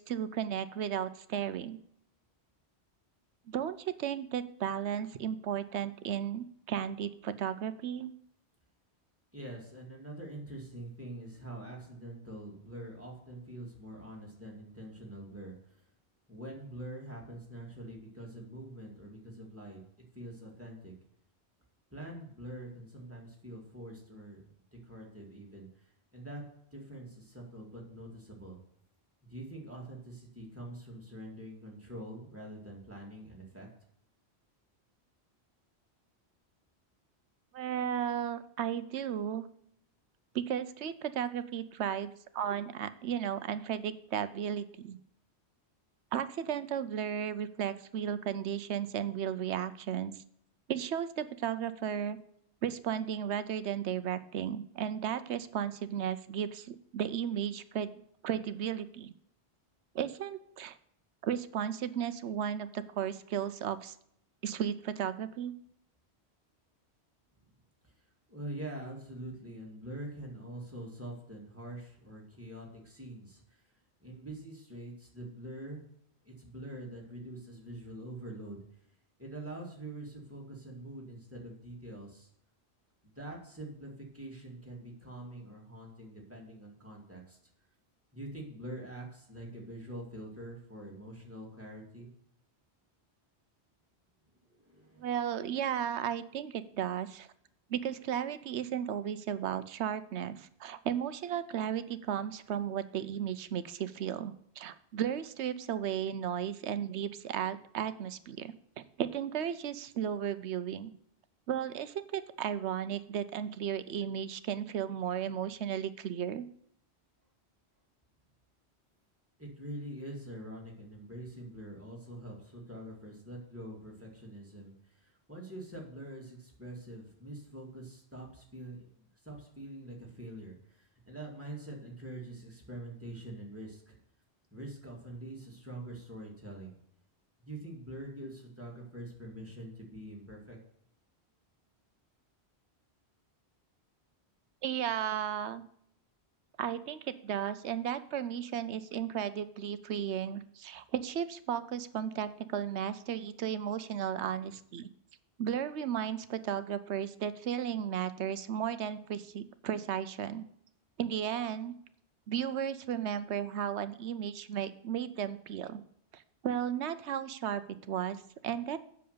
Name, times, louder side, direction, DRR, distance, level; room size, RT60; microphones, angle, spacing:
voice 1, 0.0-1.8 3.5-8.1 37.5-39.5 40.3-45.0 46.1-50.2 50.7-52.2 52.6-59.1 59.9-60.7 61.2-63.9 64.4-65.5 95.0-97.3 97.7-110.9 111.5-116.5 144.6-145.6 146.6-154.9 155.4-160.4 161.0-161.7 162.3-165.8 166.1-168.8, right 9 dB, 90° right, 13 dB, 1.0 m, -34 dB
voice 2, 9.3-15.8 16.3-19.8 20.1-20.9 21.9-24.4 24.7-26.4 26.7-28.6 29.2-33.7 67.8-67.9 68.3-73.6 74.0-75.8 76.2-78.6 79.2-82.3 83.0-87.4 88.1-92.1 94.5-95.1 119.4-134.0 134.5-136.8 137.4-140.6, right 1 dB, 10° right, -2 dB, 2.5 m, -45 dB
7.8 x 6.6 x 6.7 m, 0.69 s
omnidirectional pair, 1.1 m